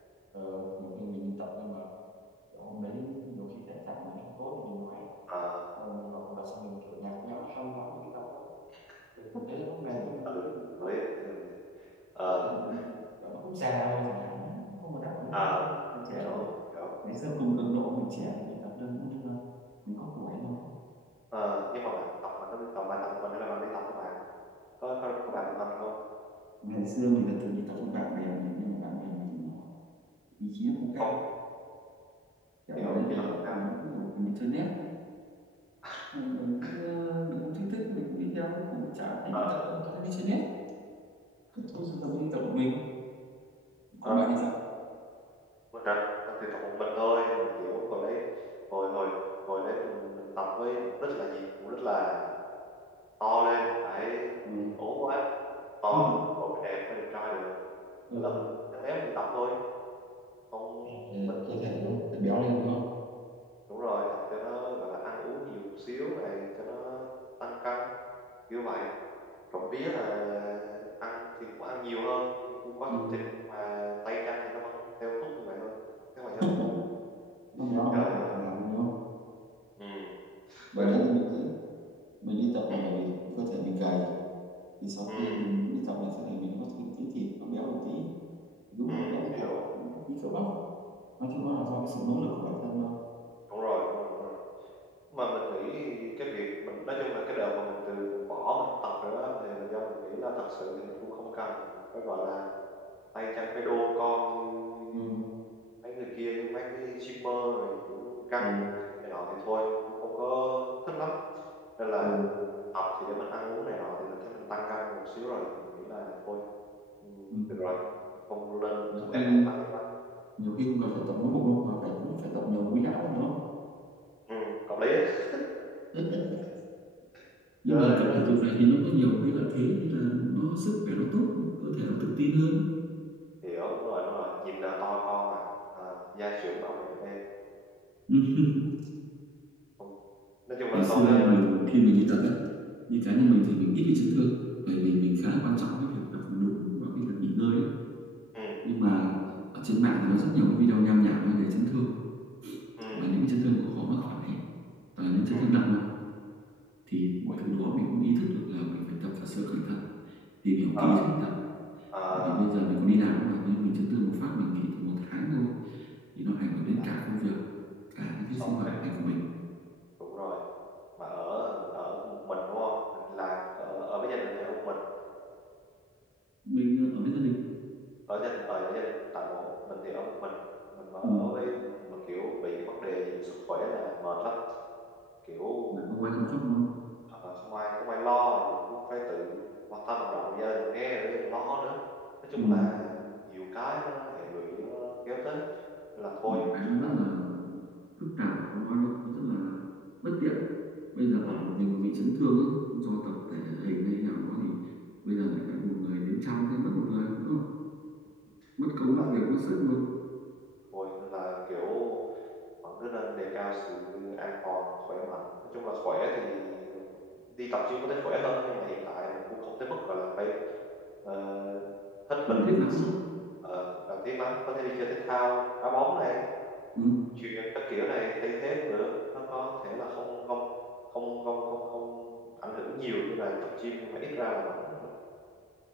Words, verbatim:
Ờ, mình mình mình tập nhưng mà kiểu hôm đấy nhiều khi thể trạng mình không tốt thì mình quay, À, rồi mình vào và xong mình kiểu nhạt nhẽo trong nóng cái tập ấy, thế nó cũng mệt chứ mình ừ, cứ có biết, ừm, ờ, kiểu mình kiểu nó cũng già rồi chẳng hạn ấy, nó không còn đáp ứng được à, thời trẻ nữa. hiểu, hiểu. Ngày xưa cùng cường độ mình trẻ thì mình tập được, nói chung là mình có tuổi thôi. Ờ, nhưng mà bạn tập bạn có đi tập bạn tập một mình hay là bạn đi tập với bạn? Có có có bạn đồng hành không? Ngày xưa mình là thường đi tập với bạn bè mình, nhưng mà bạn bè mình nó ý chí nó không Không, cao, kiểu hiểu, ý đấy chí là là không cao. nó cứ kiểu mình chơi net, mình mình cứ mình không thích thích mình đi theo cũng chả thấy đi tập Ờ, đâu, toàn đi chơi net, cứ thôi tập đi tập một mình. Còn bạn ờ, thì sao? mình hả? Mình thì tập một mình thôi, mình, kiểu, hồi đấy hồi hồi hồi đấy mình mình tập với mục đích là gì? Mục đích là to lên, đấy, mình ốm quá, to lên rồi mới đẹp, mới đẹp trai được, Ừ. nên là mình cứ ép đi tập thôi, không Để cơ mình thể nó phải béo lên đúng không? đúng rồi, tập cho nó, gọi là, ăn uống nhiều một xíu này, cho nó tăng cân, kiểu vậy. Trộm vía là ăn thì cũng ăn nhiều hơn, cũng có thịt thịt, Ừ. nhưng mà tay chân thì nó vẫn theo thúc như vậy thôi, chứ mà do mình ngu. Nó béo là Trời nó phải ơi! làm đúng không? Ừm, Bởi đấy thì mình thấy mình đi tập là bởi vì cơ thể mình gầy, thì sau khi ừm, mình đi tập là cơ thể mình có thêm tí thịt, nó béo một tí, đúng là ừm, béo kiểu hiểu. nó có tí cơ bắp, nói chung nó là do cái sự nỗ lực của bản thân thôi. Đúng rồi, đúng rồi, đúng rồi. Mà mình nghĩ cái việc mình nói chung là cái đợt mà mình từ mình bỏ mình hông tập nữa á, thì là do mình nghĩ là thật sự thì mình cũng không cần phải, gọi là, tay chân phải đô con như Ừm. mấy người kia, như mấy cái streamer rồi, kiểu, căng Ừ. này nọ thì thôi, mình cũng không có thích lắm. Nên là Ừ. tập thì để mình ăn uống này nọ thì mình thấy mình tăng cân một xíu rồi thì mình nghĩ là thôi, ừm, được Ừm. rồi, không nên Nhiều ép bản khi thân quá. nhiều khi không cần phải tập mỗi một đâu, mà phải cũng phải tập nhiều múi não, đúng không? Ừm, hợp lý á. Nhưng mà tập Trời thể ơi! dục này thì nó có nhiều cái lợi thế như là nó sức khỏe nó tốt, cơ thể nó tự tin hơn. Hiểu, đúng rồi, đúng rồi, nhìn, à, to con à, à, gia trưởng bảo vệ cho em. Ừm, nói chung là Ngày so xưa với mình khi mình đi tập ấy, như cá nhân ừm, mình thì mình ít bị chấn thương, bởi vì mình khá là quan trọng cái việc tập đúng và cái việc nghỉ ngơi ấy. ừm, Nhưng mà ở trên mạng thì có rất nhiều cái video nham nhảm về chấn thương, ừm, và những cái chấn thương của họ nó không phải toàn là những chấn ừm, thương nặng đâu. Thì mọi thứ đó mình cũng ý thức được là mình phải tập thật sự cẩn thận, tìm hiểu kỹ ờ, trước khi tập. Bởi vì ờ, bây giờ mình còn đi làm mà, nếu mình chấn thương một phát mình nghỉ tầm một tháng thôi thì nó ảnh hưởng đến cả công việc, cả những cái sinh xong hoạt rồi, hàng ngày của mình. đúng rồi. Mà ở mình ở một mình, đúng hông? Mình làm ở ở với gia đình hay ở một mình? Mình, ờ, ở với gia đình. Ở gia đình, ờ, ở gia đình, tại một mình thì ở một mình, mình mà ở Ừm. với mà, kiểu, bị cái vấn đề gì về sức khỏe là mệt lắm, kiểu, Là không ai chăm sóc, đúng không? ờ, không ai không ai lo rồi mình cũng phải tự quan tâm vận động, rồi gia đình nghe rồi gia đình lo nữa. Nói chung Ừm. là nhiều cái nó hệ lụy nó kéo tới, nên là thôi, Nhiều cái nó rất à, là phức tạp và khó nói, nó nó rất là bất tiện. Bây giờ ở ừm, một mình mà bị chấn thương ấy, do tập thể hình hay như nào đó thì bây giờ lại phải một người đến chăm thêm mất một người, đúng không? Mất công, nên mất là việc, mất sức luôn. thôi, nên là, kiểu, vẫn cứ nên đề cao sự an toàn, khỏe mạnh. Nói chung là khỏe thì đi tập gym có thể khỏe hơn, nhưng mà hiện tại mình cũng không tới mức, gọi là, phải, ờ, hết Cần thiết mình lắm, đúng không? ờ, không cần thiết lắm, có thể đi chơi thể thao, đá bóng này, Ừm. bóng chuyền các kiểu này, thay thế cũng được, nó có thể là không không không không không không ảnh hưởng nhiều như là tập gym, nhưng mà ít ra là vẫn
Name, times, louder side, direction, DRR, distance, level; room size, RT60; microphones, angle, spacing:
voice 1, 0.3-1.9 2.5-5.1 5.7-8.4 9.1-10.9 12.3-12.9 13.2-15.7 16.1-16.4 17.0-19.3 19.9-20.7 26.6-29.7 30.4-31.1 32.7-34.7 36.1-40.4 41.6-42.8 44.0-44.5 54.4-54.7 55.9-56.0 58.1-58.3 60.8-62.8 72.9-73.1 76.4-76.8 77.5-78.9 80.7-81.5 82.2-84.1 84.8-88.1 88.7-89.5 89.7-90.6 91.2-92.9 104.9-105.2 108.4-108.6 112.0-112.2 117.3-117.5 118.9-119.4 120.4-123.4 125.9-126.4 127.6-132.7 138.1-138.7 140.7-142.3 142.9-144.4 144.6-147.7 148.6-149.2 149.5-151.9 152.4-152.6 152.9-154.4 155.0-155.8 156.9-159.8 160.4-161.3 162.1-165.9 166.2-167.4 167.9-169.2 176.4-177.4 181.0-181.2 185.7-186.7 192.4-192.7 196.3-197.6 198.0-199.6 200.0-200.4 200.9-204.6 205.0-207.4 208.6-209.8 222.3-223.0 226.7-227.0, right 1 dB, 55° right, -6 dB, 2.5 m, -29 dB
voice 2, 5.3-5.6 9.9-10.5 10.8-11.5 12.1-12.8 15.3-15.7 16.1-17.3 21.3-22.1 22.4-24.2 24.8-25.9 31.0-31.1 32.8-33.6 35.8-36.0 39.3-39.7 44.0-44.2 45.7-48.2 48.7-49.1 49.5-52.3 53.2-55.3 55.8-57.5 58.1-59.6 60.5-61.7 63.7-67.1 67.4-67.9 68.5-68.9 69.5-72.2 72.6-72.9 73.5-75.7 76.2-76.7 77.9-78.3 79.8-80.1 80.5-81.0 85.1-85.4 88.9-89.6 93.5-94.3 95.1-102.4 103.1-105.2 105.8-108.5 109.0-111.1 111.8-112.1 112.7-116.4 117.0-117.7 118.3-119.8 124.3-125.4 127.1-127.2 127.7-128.2 133.4-135.4 135.7-137.2 139.8-139.9 140.5-141.3 143.2-143.3 148.3-148.6 152.8-153.0 154.0-154.1 155.3-155.5 157.3-157.4 160.7-161.0 161.9-162.4 166.6-166.8 168.4-168.5 168.9-169.0 170.0-170.4 171.0-174.8 178.1-180.4 180.7-184.3 185.3-185.9 187.2-191.7 192.3-192.9 193.3-195.4 196.0-196.9 201.2-201.5 208.9-209.1 210.7-212.0 212.6-217.0 217.4-220.3 221.0-221.7 222.1-222.4 223.4-226.2 227.2-230.4 230.9-234.9, equal, 5° left, -9 dB, 1.6 m, -34 dB
18.0 x 6.5 x 3.0 m, 2.4 s
head